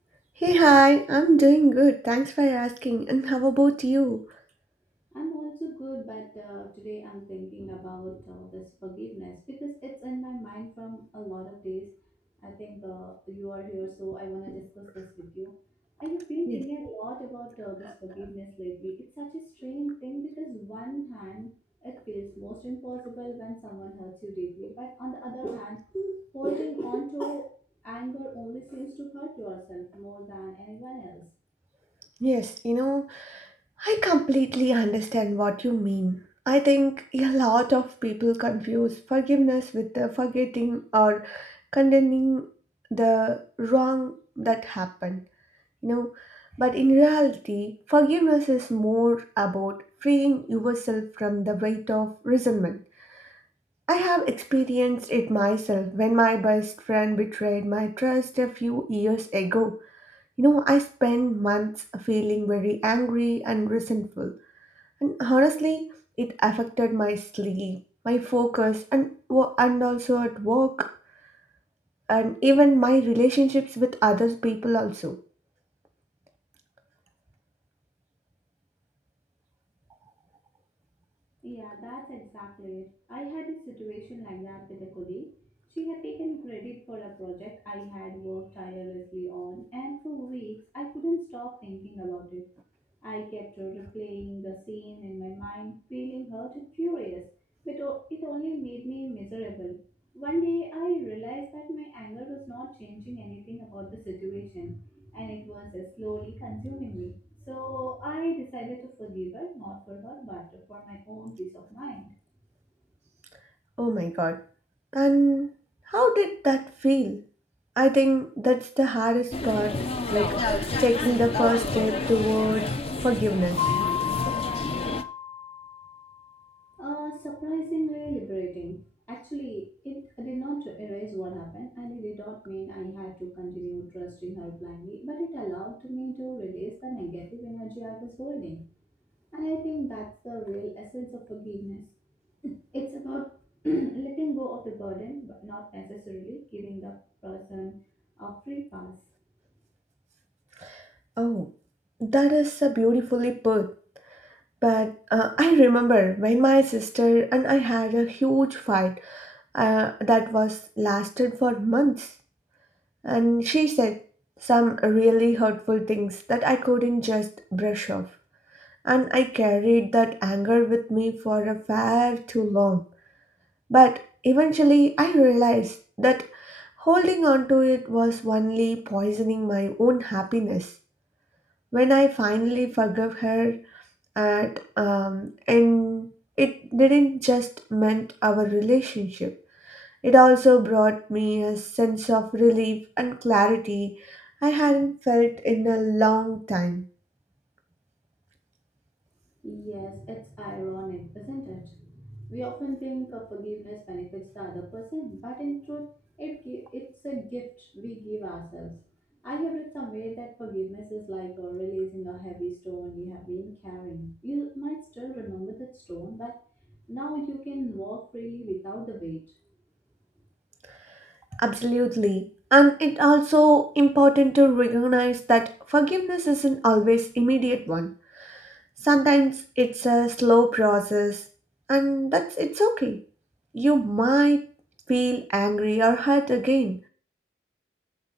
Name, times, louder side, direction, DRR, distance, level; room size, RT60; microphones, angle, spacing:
voice 1, 0.4-4.2 16.5-16.6 32.2-33.5 33.8-36.2 36.5-42.4 42.9-45.2 45.8-46.1 46.6-49.8 50.0-52.8 53.9-59.7 60.4-64.3 65.0-65.8 66.2-67.8 68.0-70.9 72.1-75.2 113.8-114.4 114.9-115.5 115.9-117.2 117.8-119.7 120.1-122.7 123.0-123.7 150.6-150.8 151.2-151.5 152.0-153.7 154.6-162.1 163.0-163.9 164.4-168.1 168.8-172.8 173.7-180.7 181.7-183.6 184.2-186.1 186.4-189.3 189.7-196.8 221.4-227.9 228.2-228.4 228.8-231.2 231.7-233.0 233.5-234.5 234.9-236.9, right 1 dB, 10° right, 9 dB, 1.0 m, -22 dB
voice 2, 5.1-11.9 12.4-15.5 16.0-21.5 21.8-27.5 27.8-31.3 81.4-85.3 85.8-92.5 93.0-97.2 97.6-99.8 100.1-104.8 105.1-107.1 107.5-112.1 126.8-128.8 129.1-138.7 139.3-141.8 142.4-143.3 143.6-147.8 148.2-148.9 199.4-205.9 206.2-208.8 209.2-216.4 216.9-219.2, right 1 dB, 10° left, -5 dB, 4.1 m, -36 dB
sound 1, 119.3-125.0, left 2 dB, 35° left, 0.8 m, -29 dB
Mallet percussion, 123.6-126.2, left 9 dB, 90° left, 3.3 m, -31 dB
9.6 x 6.9 x 5.7 m, 0.41 s
head